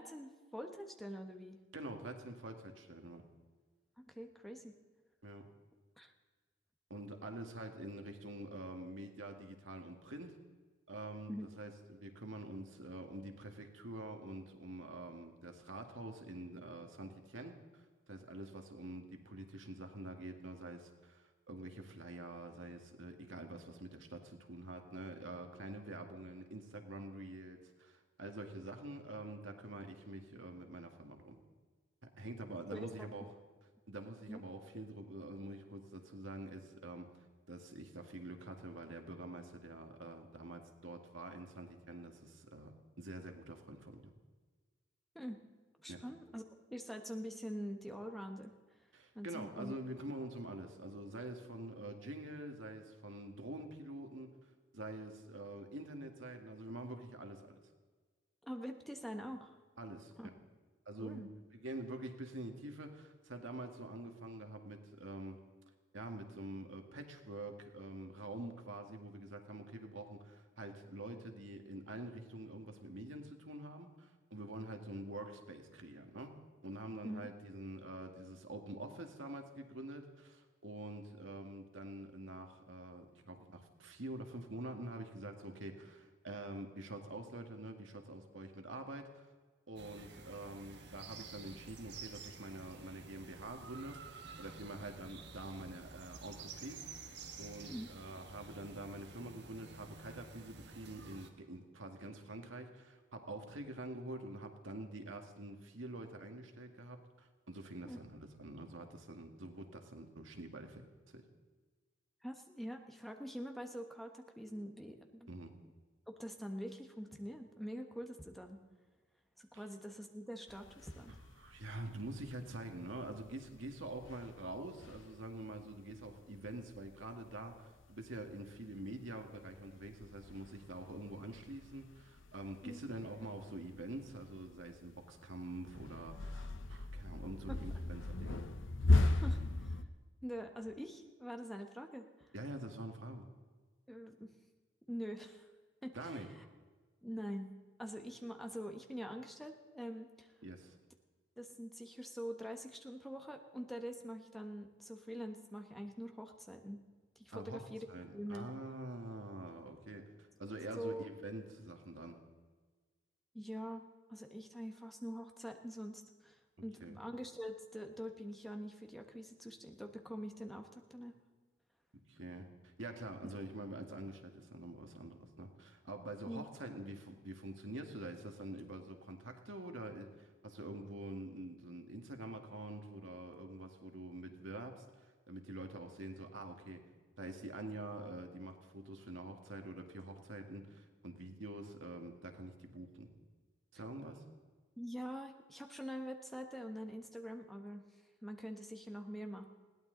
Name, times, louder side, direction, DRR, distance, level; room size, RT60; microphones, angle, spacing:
voice 1, 0.0-1.6 4.0-4.7 6.0-6.1 11.3-11.5 32.7-33.1 34.3-34.4 45.1-45.4 45.8-46.4 46.7-48.5 49.1-49.7 58.4-59.6 60.2-60.3 61.0-61.3 77.0-77.2 97.7-97.9 107.8-108.0 112.2-115.3 116.1-118.6 119.4-121.1 132.6-132.8 137.5-137.6 139.1-139.8 140.2-142.3 143.9-144.3 144.9-145.4 145.8-146.4 147.0-147.5 147.8-150.3 151.4-156.8 157.2-157.9 158.1-158.5 160.7-161.1 163.3-171.1 176.3-176.4 194.8-197.8 198.2-199.5, equal, ahead, 4 dB, 1.3 m, -45 dB
voice 2, 1.7-3.2 5.2-5.4 6.9-10.4 10.9-17.8 18.1-31.4 32.2-33.3 33.9-44.1 45.9-46.0 48.9-54.3 54.7-57.6 59.8-60.3 60.9-61.2 61.5-65.4 65.9-89.2 89.7-96.9 97.4-111.2 115.3-115.5 119.5-119.6 121.1-138.4 142.3-143.3 145.9-146.3 150.4-150.8 157.3-157.6 157.9-162.2 166.8-167.0 172.1-186.8 187.2-193.1 193.7-194.2, right 1 dB, 90° right, 5 dB, 2.0 m, -47 dB
sound 1, 89.8-101.3, right 4 dB, 60° right, 1.6 m, -52 dB
sound 2, 120.5-139.8, left 2 dB, 80° left, 0.9 m, -38 dB
21.0 x 17.0 x 4.0 m, 1.3 s
head